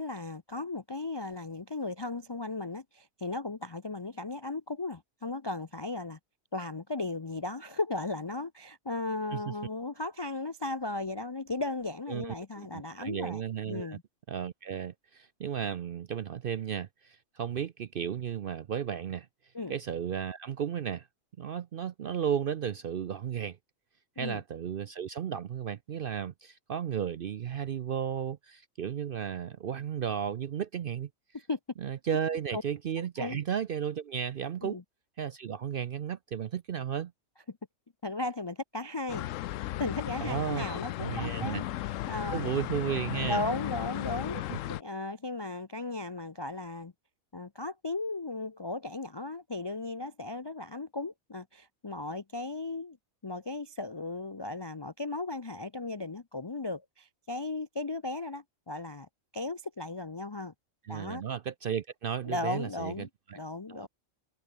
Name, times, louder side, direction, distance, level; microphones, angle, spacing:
voice 1, 0.0-6.2 6.5-14.0 19.5-19.7 24.2-24.4 31.5-31.6 32.5-32.6 33.0-33.4 34.6-34.8 37.5-37.6 38.0-39.3 39.8-41.7 42.1-42.5 43.3-44.4 44.7-46.9 47.3-53.0 53.2-59.1 59.3-60.5 60.9-61.2 62.3-63.1 63.3-63.9, left 2 dB, 35° left, 0.4 m, -36 dB
voice 2, 12.1-14.0 14.3-19.3 19.7-21.1 21.4-23.6 24.2-31.1 31.8-34.8 35.2-37.1 40.2-41.6 42.3-43.4 44.5-44.6 60.9-63.4 63.7-63.9, right 8 dB, 60° right, 0.6 m, -34 dB
sound 1, 39.1-44.8, left 14 dB, 75° left, 0.9 m, -35 dB
omnidirectional pair, 1.4 m